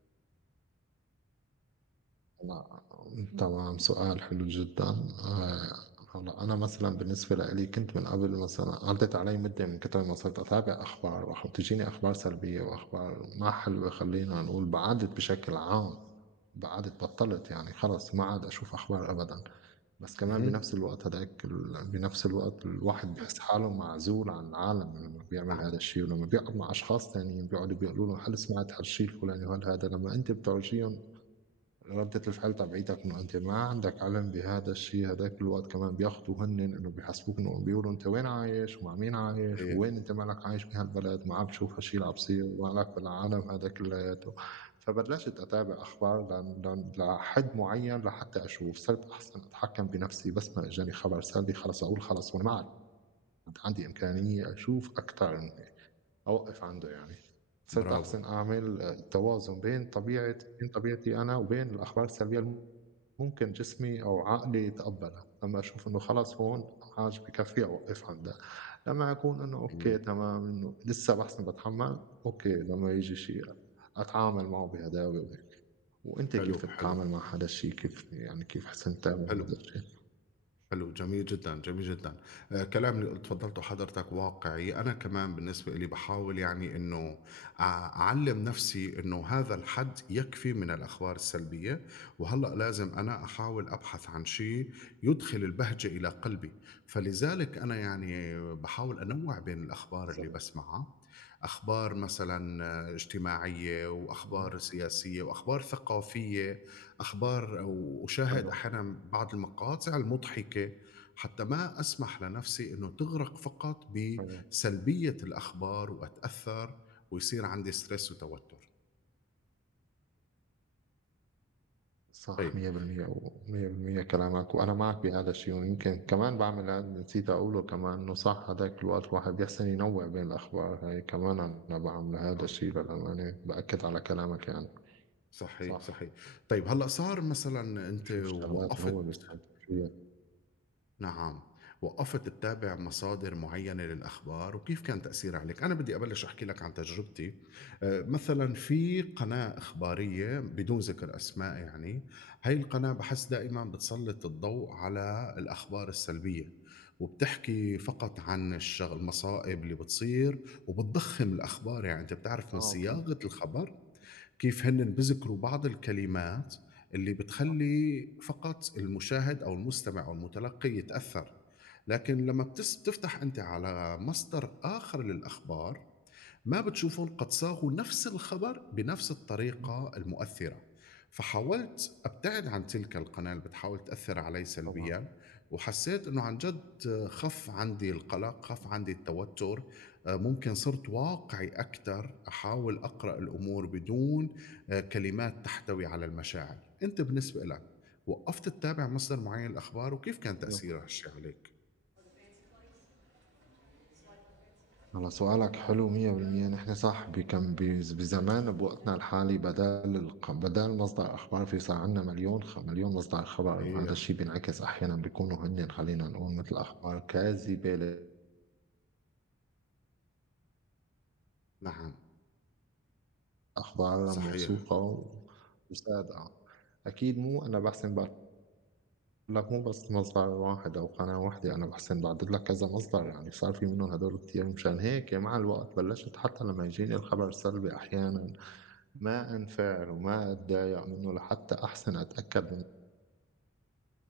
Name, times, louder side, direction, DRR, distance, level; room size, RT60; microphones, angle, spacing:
voice 1, 2.4-16.0 16.5-19.6 20.0-31.0 31.8-52.6 53.6-55.6 56.3-57.2 57.7-62.7 63.2-75.4 76.0-79.6 100.2-100.4 104.2-104.5 108.3-108.6 114.2-114.4 122.1-134.7 135.7-135.9 138.4-139.4 139.7-139.9 162.5-163.0 167.4-167.5 179.6-179.7 184.7-184.9 200.5-200.6 204.9-218.1 223.6-225.1 225.7-226.3 226.8-228.1 229.3-242.6, right 7 dB, 80° right, 17 dB, 0.4 m, -33 dB
voice 2, 57.7-58.0 69.7-70.0 76.4-77.0 79.3-79.5 80.7-100.9 101.1-116.7 117.1-118.4 122.4-122.5 132.4-132.5 135.3-138.9 141.0-163.7 164.0-166.4 166.7-171.3 171.6-175.8 176.1-197.6 198.1-201.3 213.6-214.0 221.6-222.0 224.2-224.5, left 5 dB, 50° left, 18 dB, 0.3 m, -35 dB
sound 1, 202.0-209.0, right 1 dB, 60° right, 2.6 m, -58 dB
17.0 x 6.2 x 8.2 m, 1.4 s
head